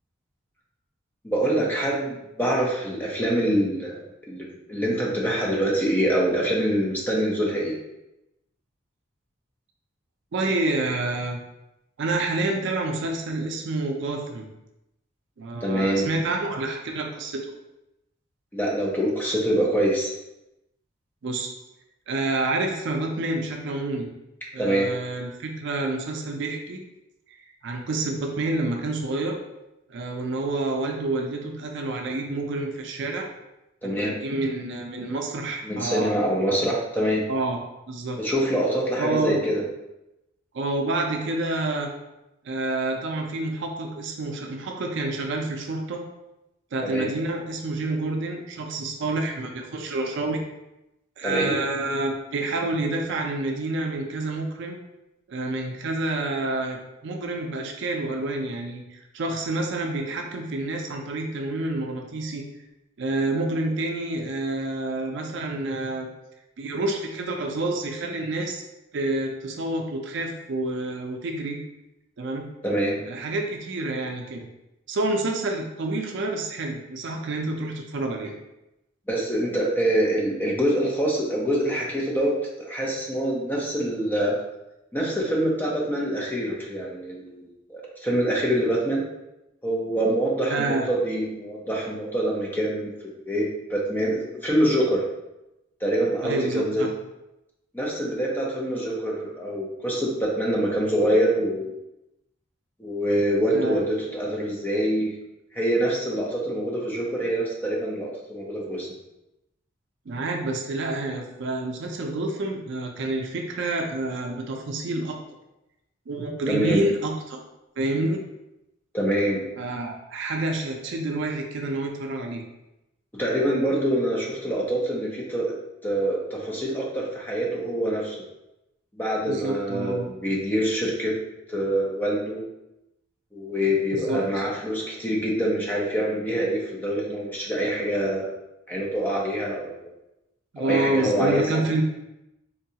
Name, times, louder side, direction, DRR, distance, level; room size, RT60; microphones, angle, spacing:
voice 1, 1.2-7.7 15.6-16.1 18.5-20.1 24.6-24.9 33.8-34.2 35.6-37.2 38.2-39.6 46.8-47.1 51.2-51.6 72.6-73.0 79.1-82.3 82.7-84.4 84.9-89.0 89.6-92.9 93.2-95.0 95.8-96.9 97.7-101.8 102.8-105.1 105.5-108.9 116.5-116.8 118.9-119.5 123.1-125.5 125.8-128.2 128.9-131.1 131.5-132.4 133.3-138.3 138.7-139.8 140.6-141.6, right 1 dB, 10° left, -3 dB, 0.6 m, -25 dB
voice 2, 10.3-11.4 12.0-14.5 15.4-17.5 21.2-21.5 22.1-24.1 24.5-26.8 27.6-29.4 29.9-33.3 33.8-36.5 37.3-37.6 37.9-38.2 39.0-39.4 40.5-41.9 42.4-46.0 46.7-50.4 51.2-54.8 55.3-62.4 63.0-66.1 66.6-68.6 68.9-71.6 72.2-72.5 73.1-74.5 74.9-78.3 90.5-90.9 96.2-96.9 103.5-103.8 110.1-115.1 116.1-117.4 117.8-118.2 119.6-122.4 129.2-130.1 133.9-134.5 140.5-141.8, right 2 dB, 65° right, 2 dB, 0.4 m, -28 dB
3.7 x 2.3 x 2.7 m, 0.91 s
head